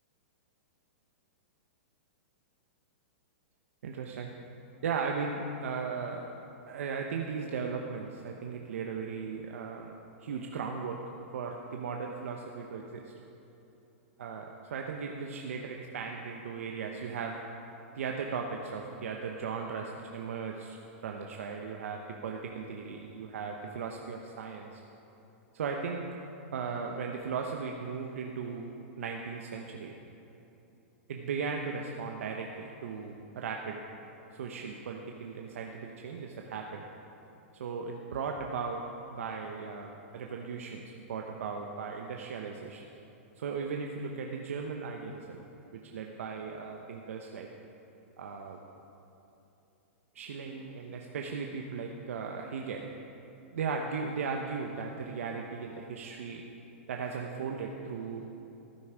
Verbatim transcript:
Interesting. Yeah, I mean, uh, I, I think these developments, I think it laid a very uh, huge groundwork for the modern philosophy to exist. Uh, so I think it which later expanded into areas. You have the other topics of the other genres which emerged from this, right? You have the political theory, you have the philosophy of science. So I think uh, when the philosophy moved into nineteenth century, it began to respond directly to rapid social, political, and scientific changes that happened. So it brought about by uh, revolutions, brought about by industrialization. So even if you look at the German idealism, which led by uh, thinkers like uh, Schilling and especially people like uh, Hegel, they argue they argued that the reality and the history that has unfolded through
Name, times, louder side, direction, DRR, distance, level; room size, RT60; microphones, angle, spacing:
voice 1, 3.8-4.3 4.8-6.3 6.6-9.9 10.2-11.0 11.3-13.1 14.2-17.4 17.9-20.8 21.0-24.8 25.5-26.1 26.5-28.7 29.0-30.0 31.1-33.8 34.3-36.8 37.5-38.8 39.1-42.9 43.4-45.4 45.7-47.5 48.2-48.6 50.1-52.9 53.5-56.4 56.9-58.3, right 5 dB, 75° right, 2 dB, 0.9 m, -37 dB
14.0 x 8.6 x 5.0 m, 2.9 s
hypercardioid pair, 130°, 7 cm